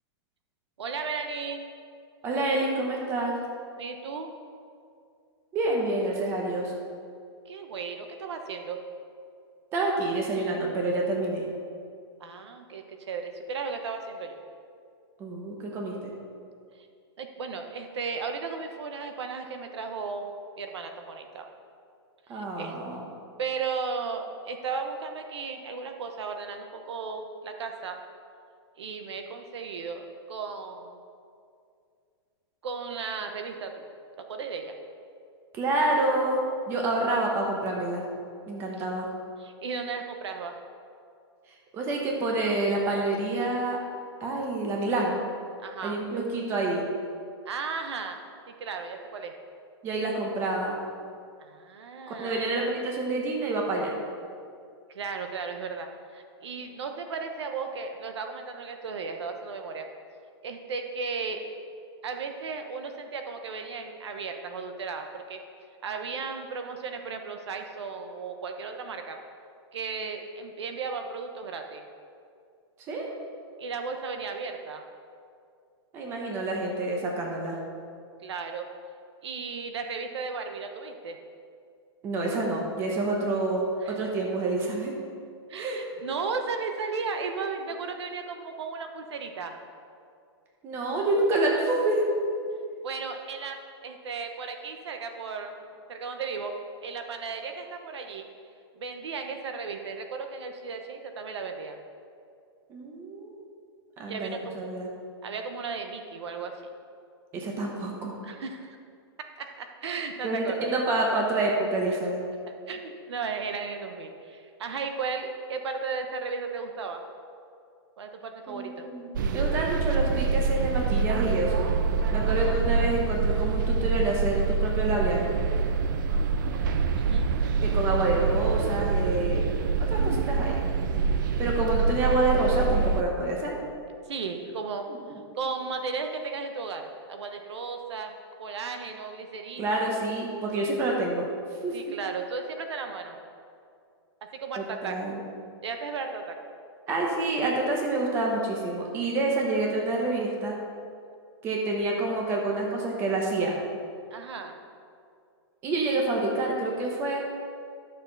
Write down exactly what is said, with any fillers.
Hola, Melanie. Hola Eli, ¿cómo estás? ¿Y tú? Bien, bien, gracias a Dios. Qué bueno, ¿qué estabas haciendo? Estaba aquí desayunando, pero ya terminé. Ah, qué, qué chévere. ¿Supieras lo que estaba haciendo yo? Uh, ¿qué comiste? Ay, bueno, este, ahorita comí fue unas empanadas que me trajo mi hermana tan bonita. Es- Ah, pero estaba buscando aquí algunas cosas, ordenando un poco la casa y me he conseguido con, con la revista Tú. ¿Te acuerdas de ella? claro, yo ahorraba para comprármela. Me encantaba. ¿Y dónde las comprabas? Vos sabés que por eh, la panadería, ay, la Milán, hay Ajá. un kiosquito ahí, Ajá. Sí, claro, ya sé cuál es. y ahí la compraba. Cuando venía Ah. de la presentación de Gina iba para allá. Claro, claro, es verdad. Y no te parece a vos que, lo estaba comentando en estos días, estaba haciendo memoria, este que a veces uno sentía como que venían abiertas o adulteradas, porque habían promociones, por ejemplo, Saison o cualquier otra marca, que en- enviaban productos gratis ¿Sí? y la bolsa venía abierta, Me imagino la gente sacándola. claro. Y la revista de Barbie, ¿la tuviste? No, esa no, ya esos otro, otros tiempos, Elizabeth. No, ¿sabes? Salía, es más, me acuerdo que venía como con una pulserita. No, yo nunca la tuve. Bueno, en la, este, por aquí cerca, por cerca donde vivo, en la panadería que está por allí, vendían esa revista. Y recuerdo que en el Chida Cheetah también la vendían. Mm, Y anda había, de una como- casualidad. había como una de Mickey o algo así. Esa tampoco. No Pero te está acuerdas. yendo para otra época, Elizabeth. No, eran en el dos mil. Ajá, ¿y cuál, qué parte de esa revista te gustaba? ¿Cuál es tu parte favorita? Mm, Me gustaban mucho los tweets que hacían de maquillaje y eso. Me acuerdo que una vez encontré como un tutorial de hacer tu propio labial, Ujú. que con agua de rosas, de otras cositas ahí. Pero como no tenía agua de rosa, tampoco lo podía hacer. Sí, como con materiales que tengas en tu hogar. Agua de rosa, colágeno, Claro, glicerina. sí, porque yo siempre lo tengo. Sí, claro, todo siempre está en la mano. Así como Art Attack. Total. ¿Llegaste a ver Art Attack? Ay, sí, a Tata sí me gustaba muchísimo. Y de esa llegué a tener una revista que tenía como que algunas cosas que él hacía. Ajá. Y yo llegué a fabricar, creo que fue.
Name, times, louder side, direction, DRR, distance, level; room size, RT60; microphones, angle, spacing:
voice 1, 0.8-1.7 3.8-4.3 7.4-8.8 12.2-14.4 16.8-16.9 17.2-21.5 22.3-22.8 23.4-28.0 28.8-31.0 32.6-33.9 34.3-34.7 38.7-38.8 39.4-40.6 45.6-46.0 47.4-48.2 48.5-49.3 51.4-52.5 54.9-59.9 60.4-61.5 62.0-65.4 65.8-69.2 69.7-71.8 73.6-74.8 78.2-78.7 79.2-81.2 83.8-84.1 85.5-89.6 92.8-96.5 96.8-98.2 98.8-101.8 104.1-104.6 105.2-106.6 108.2-108.8 109.4-110.7 111.9-112.0 112.7-117.0 118.0-118.9 122.3-122.6 127.0-127.3 134.1-138.1 138.4-139.8 141.7-143.2 144.3-145.0 145.6-146.4 154.1-154.5, right 5 dB, 75° right, 5 dB, 1.0 m, -35 dB
voice 2, 2.2-3.3 5.5-6.7 9.7-11.4 15.2-16.1 22.3-23.1 35.5-38.0 38.5-39.1 41.7-43.8 44.2-45.2 45.8-46.8 49.8-50.8 52.1-53.9 72.9-73.1 75.9-77.6 82.0-84.9 85.6-85.8 90.6-92.0 102.7-103.4 104.0-104.9 107.3-108.1 110.2-112.2 118.5-121.7 122.1-125.3 127.6-129.5 129.8-130.6 131.4-133.6 134.9-135.2 139.6-141.3 141.6-142.0 144.6-145.2 146.9-150.6 151.4-153.6 155.6-157.2, right 2 dB, 15° right, 0 dB, 1.0 m, -28 dB
sound 1, 119.1-133.0, right 4 dB, 45° right, 0.5 m, -25 dB
12.0 x 6.7 x 4.0 m, 2.3 s
hypercardioid pair, 170°, 14 cm